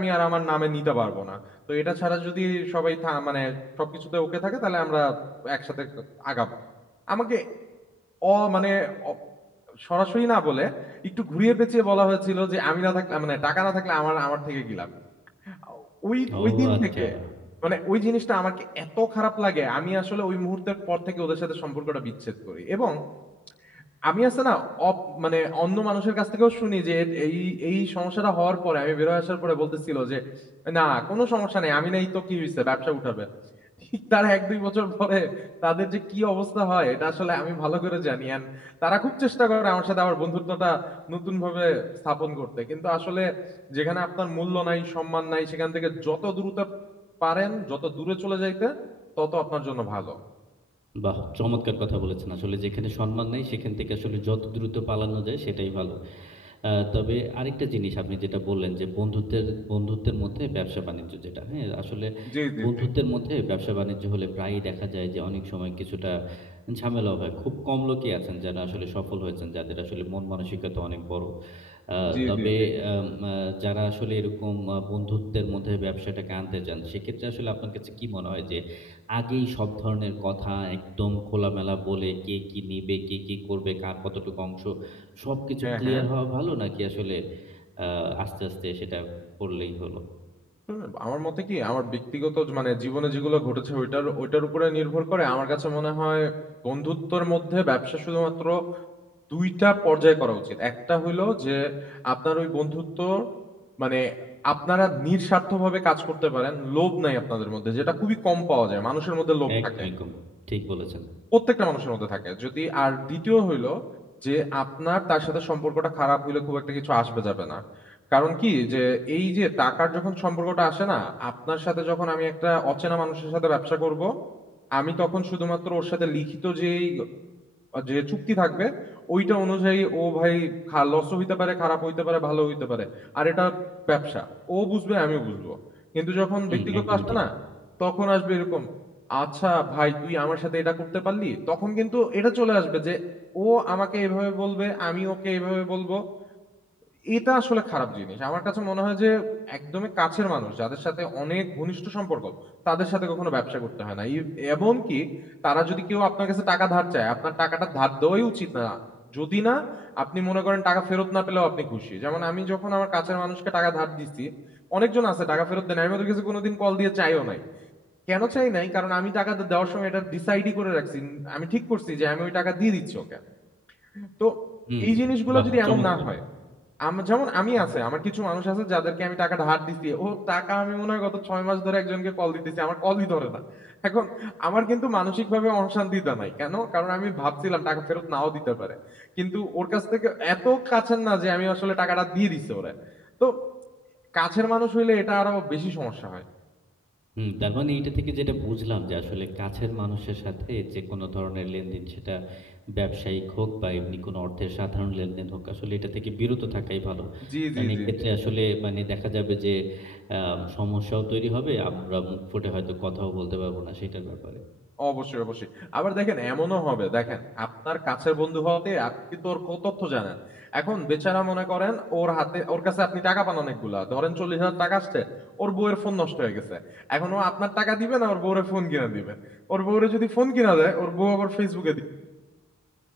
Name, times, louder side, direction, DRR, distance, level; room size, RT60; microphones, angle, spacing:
voice 1, 0.0-1.4 1.7-5.1 5.4-5.9 6.2-6.5 7.1-7.5 8.2-9.1 9.7-10.7 11.0-14.9 15.5-17.1 17.6-23.0 23.7-30.2 30.6-33.3 34.1-35.3 35.6-40.8 41.1-43.3 43.7-46.7 47.2-48.7 49.2-50.2 62.3-62.7 72.1-72.5 85.6-86.0 90.7-96.3 96.6-98.6 99.3-103.3 103.8-104.1 104.4-109.5 111.3-113.8 114.2-117.6 117.9-124.2 124.7-127.1 127.7-128.7 129.1-132.8 133.1-133.6 133.9-135.6 135.9-137.3 137.8-138.7 139.1-143.0 143.3-146.0 147.0-152.3 152.7-155.1 155.4-158.8 159.1-159.6 160.0-164.3 164.7-167.4 168.1-173.2 173.9-174.3 174.8-176.1 176.8-183.4 183.8-188.7 189.0-192.7 193.2-193.4 194.1-196.2 207.3-207.9 214.8-225.0 225.4-229.1 229.5-231.8, equal, 5° left, 2 dB, 1.2 m, -25 dB
voice 2, 16.3-17.2 50.9-77.7 78.0-84.1 84.4-90.0 109.5-110.1 110.5-111.1 136.5-137.2 174.7-175.0 175.3-176.0 177.6-177.8 197.2-214.4, right 1 dB, 35° right, 4 dB, 2.5 m, -29 dB
23.0 x 15.5 x 9.5 m, 1.3 s
head